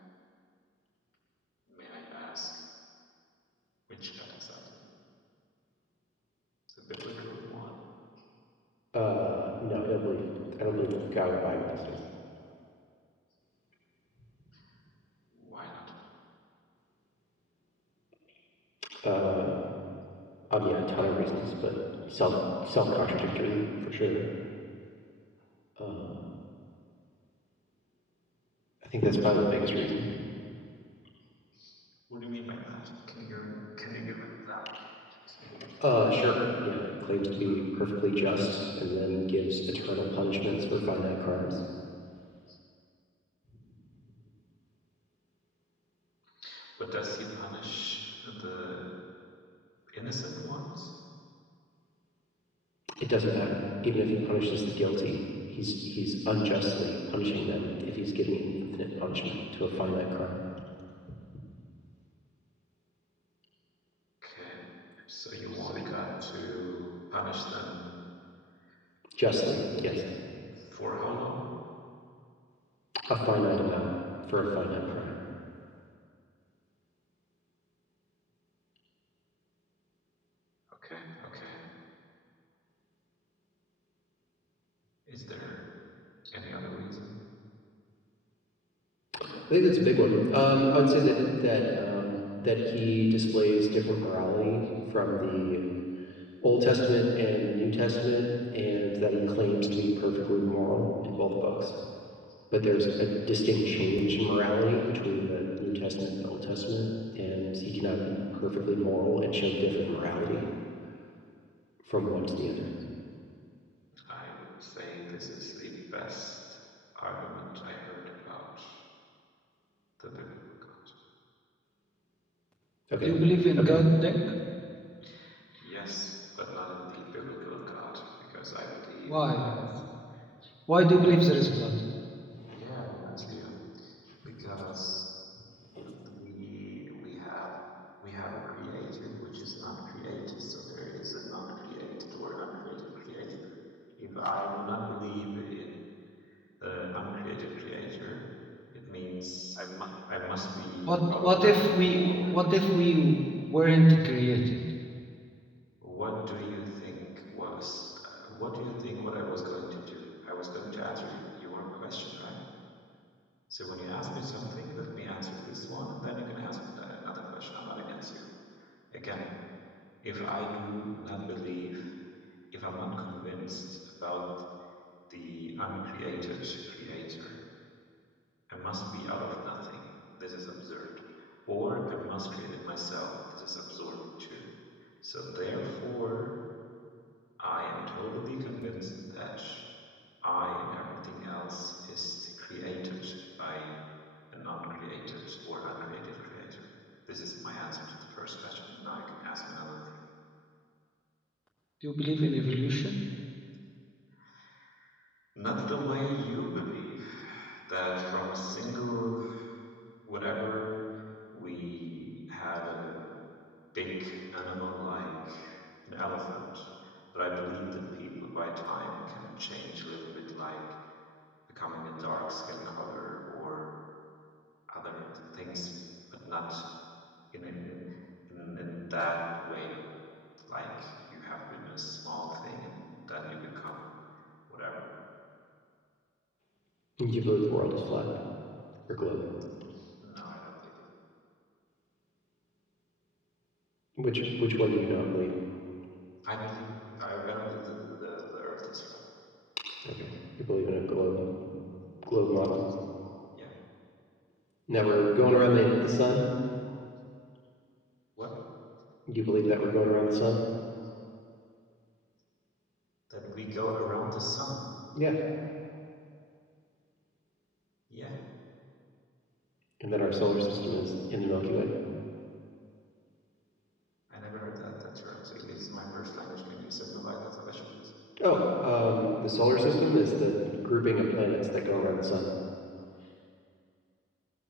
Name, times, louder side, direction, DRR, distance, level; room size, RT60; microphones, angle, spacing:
voice 1, 1.7-2.5 3.9-4.6 6.8-7.8 12.4-12.5 15.3-15.8 23.4-23.6 31.6-31.8 32.1-32.8 33.1-34.6 35.3-35.4 37.4-37.6 42.5-42.6 46.4-48.8 49.9-50.9 64.2-64.6 65.1-68.0 69.7-69.9 70.6-71.5 81.2-81.6 85.1-85.6 86.3-87.1 92.1-92.2 114.0-116.6 116.9-118.8 120.0-120.3 125.0-129.5 130.9-131.1 132.6-134.0 134.3-135.0 135.8-137.5 138.0-143.5 144.0-145.8 146.6-148.2 148.7-149.6 150.1-152.3 155.8-162.4 163.5-168.2 168.6-169.3 170.0-172.0 172.5-174.3 175.1-177.4 178.5-179.8 180.2-180.9 181.2-184.4 185.0-186.3 187.4-189.6 190.2-193.8 194.3-196.7 197.1-199.8 204.2-204.9 205.4-209.6 210.0-210.8 211.3-213.1 213.7-220.6 220.9-221.0 221.5-223.8 224.7-225.7 226.1-226.7 227.3-228.0 228.3-229.8 230.5-232.8 233.1-233.9 234.5-234.9 238.4-238.5 239.5-240.9 246.2-249.0 250.1-250.2 253.0-253.5 256.6-256.7 258.2-258.4 260.8-261.0 263.1-264.6 265.6-265.8 267.9-268.2 272.1-272.2 274.1-277.9 278.8-279.0 282.8-282.9, left 1 dB, 75° left, -3 dB, 7.1 m, -39 dB
voice 2, 8.9-10.2 10.6-11.6 11.9-12.0 19.0-19.6 20.5-21.7 22.1-22.3 22.6-23.6 23.9-24.2 25.8-26.1 28.9-30.1 35.4-41.6 53.1-53.6 53.8-55.2 55.5-58.5 58.8-60.4 69.2-69.6 73.1-73.9 74.3-75.1 89.1-94.6 94.9-95.6 96.4-98.3 98.5-101.7 102.5-110.4 111.9-112.7 122.9-123.1 132.3-132.6 134.4-134.5 135.7-135.9 237.0-238.1 239.0-239.2 244.0-245.3 249.8-250.1 250.5-251.2 251.5-251.6 252.1-252.6 254.7-256.2 259.1-260.4 264.9-265.1 269.8-271.7 278.2-280.3 280.6-282.3, equal, 45° left, -1 dB, 4.4 m, -28 dB
voice 3, 123.0-124.2 125.5-125.7 129.1-129.5 130.7-131.8 149.6-149.9 150.9-152.0 152.3-154.6 201.8-203.0, right 1 dB, 5° left, -4 dB, 2.7 m, -24 dB
20.5 x 20.0 x 7.8 m, 2.2 s
head